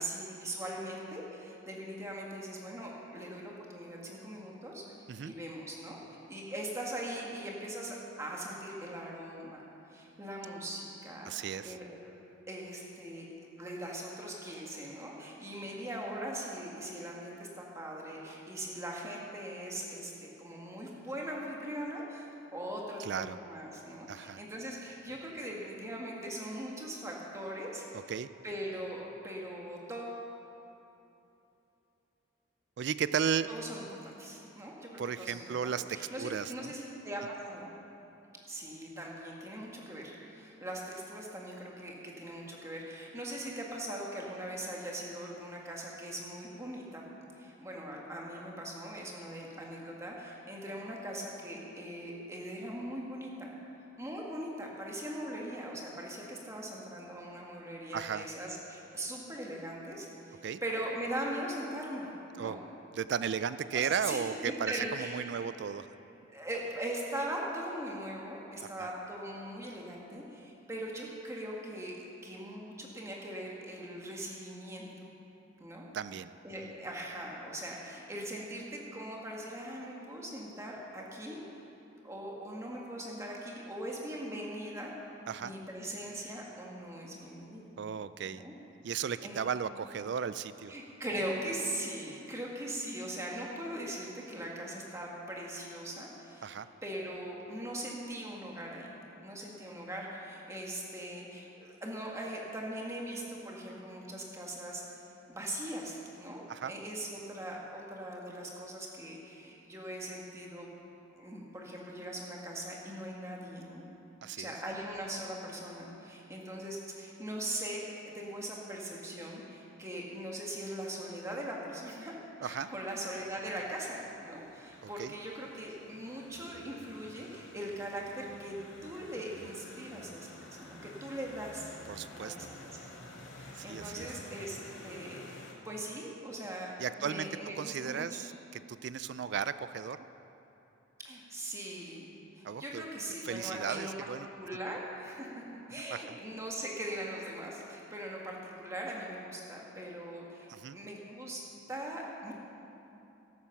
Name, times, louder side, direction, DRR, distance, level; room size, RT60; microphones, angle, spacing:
voice 1, 0.0-4.8 5.2-9.6 9.9-12.2 12.5-27.8 28.4-30.2 33.5-37.7 38.5-47.0 47.4-53.5 54.0-62.1 62.4-62.6 63.7-64.2 64.7-65.5 66.3-74.9 75.6-75.8 76.4-81.4 82.0-84.9 85.4-87.7 88.3-88.6 89.2-89.4 90.7-99.0 99.2-104.8 105.3-110.7 111.1-113.8 114.4-122.1 122.4-128.6 128.8-131.7 132.2-132.9 133.3-134.6 134.8-136.7 137.0-138.3 141.0-143.9 144.4-145.4 145.7-151.4 151.7-152.3, right 1 dB, 15° right, -2 dB, 1.9 m, -41 dB
voice 2, 11.3-11.7 23.0-23.4 24.1-24.4 28.1-28.3 32.8-33.5 35.0-36.7 57.9-58.2 60.4-60.6 62.4-62.6 62.9-65.9 75.9-76.3 85.3-85.5 87.8-88.4 88.8-90.7 96.4-96.7 106.5-106.7 114.2-114.5 122.4-122.7 124.8-125.1 131.9-132.4 133.6-134.1 136.8-137.3 137.6-138.3 138.7-140.0 142.4-142.9 143.2-144.3 145.9-146.2 150.5-150.8, right 7 dB, 60° right, 14 dB, 0.3 m, -35 dB
sound 1, 123.3-135.5, left 1 dB, 80° left, 2.1 m, -51 dB
14.0 x 11.5 x 5.9 m, 3.0 s
head